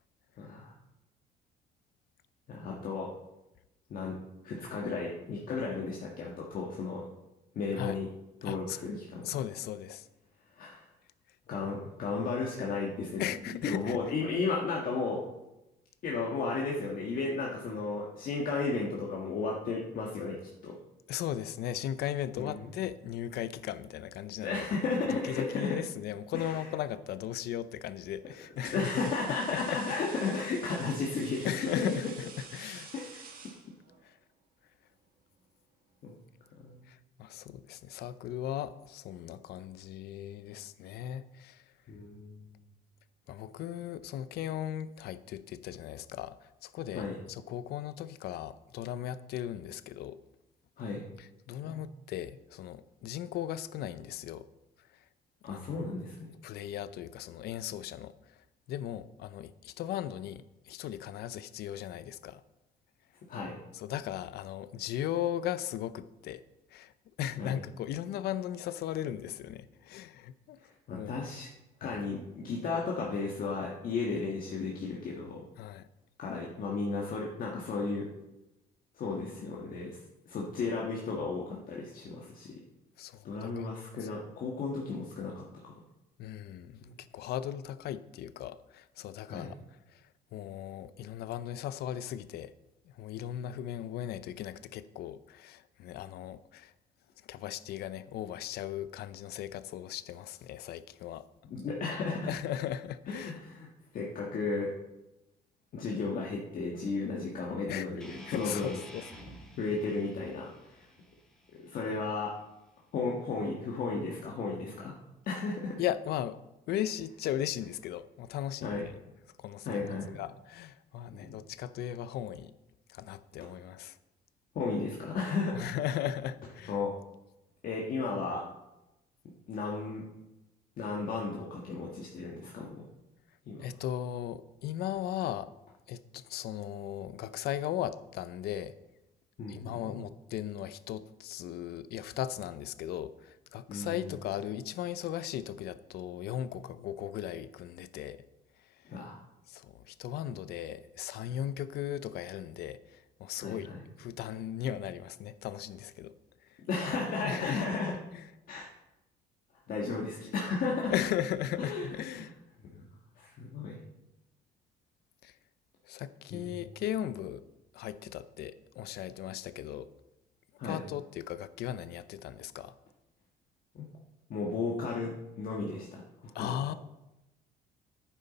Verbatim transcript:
あと、なん、ふつかぐらい、みっかぐらいあるんでしたっけ、あと、と、その、名簿はい。に登あ、そ録する期間が。そうです、そうです。がん、頑張るしかないですね。でももう、今、今なんかもう、けどもうあれですよね、イベント、なんかその、新刊イベントとかも終わってますよね、きっと。そうですね。新刊イベント終わっうん。て入会期間みたいな感じなんで、ドキドキですね。もうこのまま来なかったらどうしようって感じで。悲しすぎる。まあそうですね。サークルはそんな感じですね。うん。まあ、僕、その軽音入ってるって言ったじゃないですか。そこで、はい。そう、高校の時からドラムやってるんですけど、はい。ドラムってその人口が少ないんですよ。ああ、そうなんですね。プレイヤーというかその演奏者の。でも、あの、一バンドに一人必ず必要じゃないですか。はい。そう、だから、あの、需要がすごくって、はい。なんかこう、いろんなバンドに誘われるんですよね。まあ、も確かにギターとかベースは家で練習できるけど、う、はい。から、まあみんなそれ、なんかそういう、そうですよね。そっち選ぶ人が多かったりしますし、そう、ドラムだから、は少な、高校の時も少なかったかうん、結構ハードル高いっていうか、そう、だかな。はら、い。もう、いろんなバンドに誘われすぎて、もういろんな譜面覚えないといけなくて結構、ね、あの、キャパシティがね、オーバーしちゃう感じの生活をしてますね、最近は。せっかく授業が減って自由な時間を得たのに、そのそう分そう。増えてるみたいな。それは本、本意、不本意ですか、本意ですか？いや、まあ、嬉しいっちゃ嬉しいんですけど、もう楽しいんはい。で、この生はいはい。活が。まあね、どっちかといえば本意かなって思います。本意ですか？そう。えー今は何、何バンドを掛け持ちしてるんですか、もう。今。えっと、今は、えっと、その、学祭が終わったんで、うんう今は持っんてんのは一つ、いや二つなんですけど、学うん。う祭とかあん。る一番忙しい時だとよんこかごこぐらい組んでて、うわ。そう、一バンドでさん、よんきょくとかやるんで、もうすはいはい。ごい負担にはなりますね。楽しいんですけど。大丈夫ですけど。すごい。さっうん。き軽音部入ってたっておっしゃられてましたけど、パーはい。トっていうか楽器は何やってたんですか？もうボーカルのみでした。僕は。あ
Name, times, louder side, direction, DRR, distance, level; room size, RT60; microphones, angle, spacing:
voice 1, 0.4-0.7 2.5-3.1 3.9-7.0 7.5-8.1 8.4-9.3 10.6-10.8 11.5-13.2 13.6-15.2 16.0-20.8 22.3-22.7 24.4-25.8 26.3-26.6 28.7-31.9 32.9-33.2 36.0-36.2 36.6-36.9 41.9-42.5 46.9-47.2 50.8-51.0 51.6-51.8 55.4-56.3 63.3-63.6 67.4-67.6 70.9-71.5 71.8-75.4 76.2-78.1 78.9-80.0 80.3-82.6 83.2-85.7 86.8-86.9 89.3-89.5 101.4-102.3 103.1-103.7 103.9-104.7 105.7-108.8 109.6-110.9 111.6-112.4 112.9-114.9 115.2-115.8 118.6-118.9 119.6-120.2 121.1-121.3 123.4-123.5 124.5-125.6 126.7-126.9 127.6-128.4 129.5-130.0 130.8-132.8 133.5-133.6 139.4-139.8 143.7-144.1 148.9-149.2 153.4-153.8 156.7-158.0 158.5-158.7 159.7-160.9 161.6-162.2 162.7-162.8 163.2-163.8 166.3-166.5 170.6-170.8 173.7-173.8 174.3-176.0 176.4-176.7, left 4 dB, 55° left, -2 dB, 1.5 m, -34 dB
voice 2, 8.4-8.8 9.2-10.1 13.2-14.0 21.1-24.6 25.1-29.0 29.5-29.8 31.4-32.9 34.0-34.2 36.9-41.6 43.3-50.2 51.2-54.4 55.5-55.7 56.4-58.1 58.7-62.4 63.7-66.4 66.7-66.9 67.2-70.6 70.9-71.1 71.8-72.0 75.6-75.9 83.0-83.7 84.0-84.1 86.2-89.5 89.9-90.0 90.3-92.5 92.9-96.7 97.2-101.2 102.2-103.4 107.7-109.1 115.8-116.4 116.7-118.9 119.4-119.8 120.1-122.5 122.9-124.0 125.5-126.8 133.6-135.5 135.9-138.7 139.5-148.2 148.8-149.0 149.5-156.1 156.5-156.6 157.2-157.6 158.1-158.3 160.9-162.3 165.2-165.3 165.8-167.4 167.7-169.9 170.6-172.7 176.3-176.7, left 11 dB, 70° left, 15 dB, 0.6 m, -37 dB
sound 1, 27.0-27.3 28.1-34.1, right 5 dB, 60° right, 1.9 m, -49 dB
sound 2, 108.0-112.2, equal, 5° left, 2.1 m, -50 dB
10.5 x 9.1 x 4.1 m, 0.97 s
cardioid pair, 110°, 17 cm